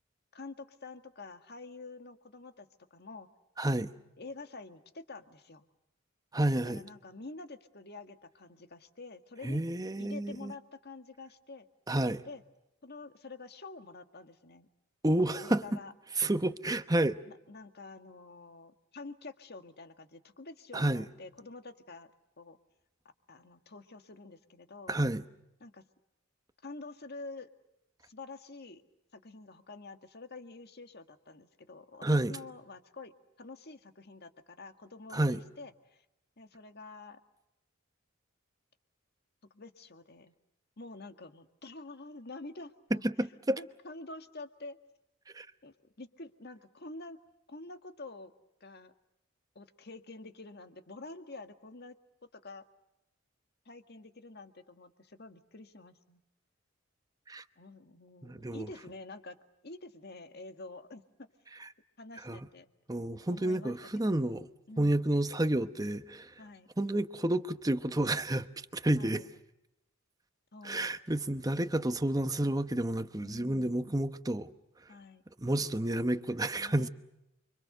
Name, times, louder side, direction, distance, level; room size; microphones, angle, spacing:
voice 1, 0.3-3.3 4.2-5.6 6.7-9.6 10.0-11.7 12.3-12.4 12.8-14.7 15.2-15.9 17.3-22.1 22.4-22.6 23.3-24.9 25.6-25.9 26.6-27.5 28.0-28.8 29.1-36.1 36.4-37.2 39.4-40.3 40.8-43.1 43.6-44.8 45.6-47.2 47.5-48.3 48.6-48.9 49.6-52.0 52.3-52.6 53.7-56.2 57.6-59.4 59.6-61.3 62.0-62.7 63.3-63.8 64.0-64.2 64.7-65.1 66.4-66.7 69.0-69.3 70.5-71.0 73.2-73.9 74.9-75.2 76.6-76.9, left 3 dB, 50° left, 1.8 m, -48 dB
voice 2, 3.6-3.9 6.3-6.8 9.4-10.5 11.9-12.3 15.0-15.6 16.2-17.2 20.7-21.0 24.9-25.2 32.0-32.4 35.1-35.4 43.0-43.6 45.3-45.5 57.3-57.4 58.2-58.7 62.3-62.4 62.9-64.5 64.8-66.3 66.8-68.5 68.7-69.2 70.6-74.5 75.4-76.9, right 1 dB, 15° right, 1.0 m, -30 dB
29.5 x 25.0 x 6.7 m
head